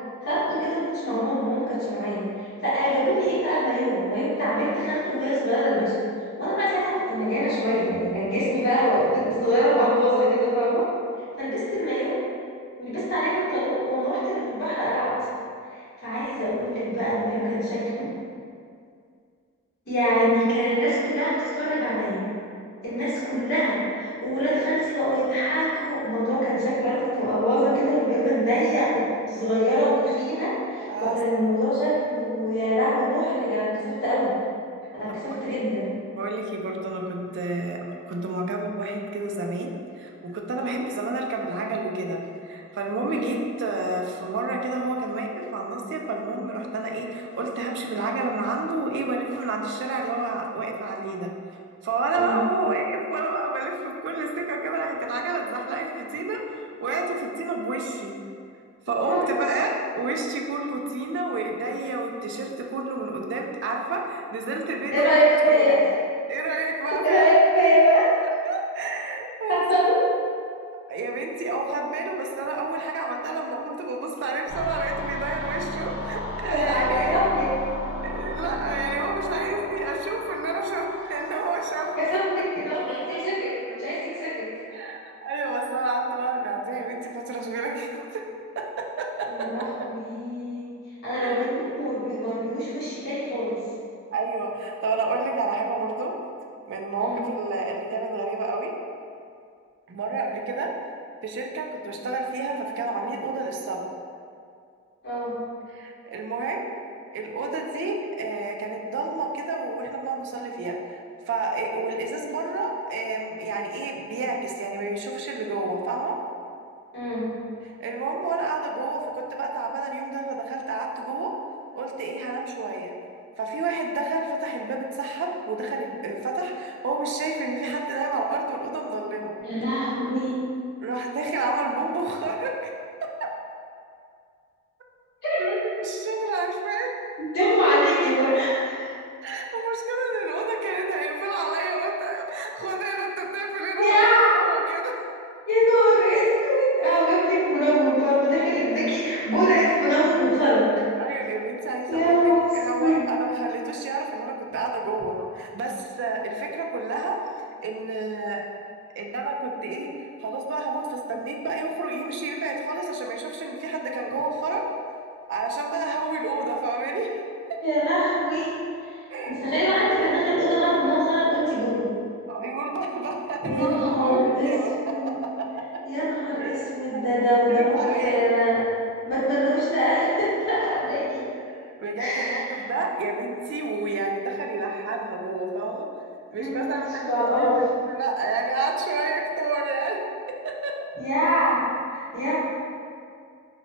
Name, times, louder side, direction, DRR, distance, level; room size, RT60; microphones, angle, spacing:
voice 1, 0.2-2.3 2.6-5.9 6.4-10.9 11.4-12.2 12.8-15.1 15.7-18.1 19.9-22.2 22.8-34.3 34.9-35.9 40.6-40.8 43.0-43.3 52.1-52.4 59.1-59.2 64.9-65.8 67.0-68.1 69.5-70.0 76.4-77.5 82.0-84.5 89.3-90.7 91.0-93.6 97.0-97.2 105.0-105.3 116.9-117.3 129.4-130.3 135.2-135.4 137.3-138.9 143.8-144.4 145.5-150.7 151.9-153.0 167.6-168.6 169.3-171.9 173.4-174.5 174.8-175.2 175.8-178.6 179.0-181.3 182.0-182.4 186.3-187.6 191.0-191.6 191.9-192.3, equal, 55° left, -11 dB, 1.2 m, -23 dB
voice 2, 29.8-30.1 30.9-31.4 35.1-35.6 36.2-39.7 40.0-51.3 51.8-58.1 58.9-65.2 65.5-65.6 66.3-67.3 68.4-69.6 70.9-77.2 78.0-82.2 84.7-88.2 88.5-88.6 89.0-89.5 91.1-91.5 94.1-96.1 96.7-98.7 99.9-100.7 101.2-103.9 105.7-106.7 107.1-111.0 111.3-116.2 117.8-121.3 121.7-122.9 123.4-129.3 130.8-132.7 133.0-133.3 135.4-136.9 139.2-144.1 144.3-145.1 148.5-148.7 151.0-157.2 157.6-158.4 159.0-159.9 160.2-164.7 165.3-167.3 169.1-169.4 172.3-174.2 174.4-175.5 176.4-177.1 177.6-178.2 181.8-185.9 186.3-187.5 188.0-190.0 190.4-190.7, right 3 dB, 60° right, 1 dB, 0.3 m, -29 dB
sound 1, 74.5-82.4, left 1 dB, 90° left, 0.5 m, -34 dB
2.8 x 2.1 x 2.7 m, 2.3 s
head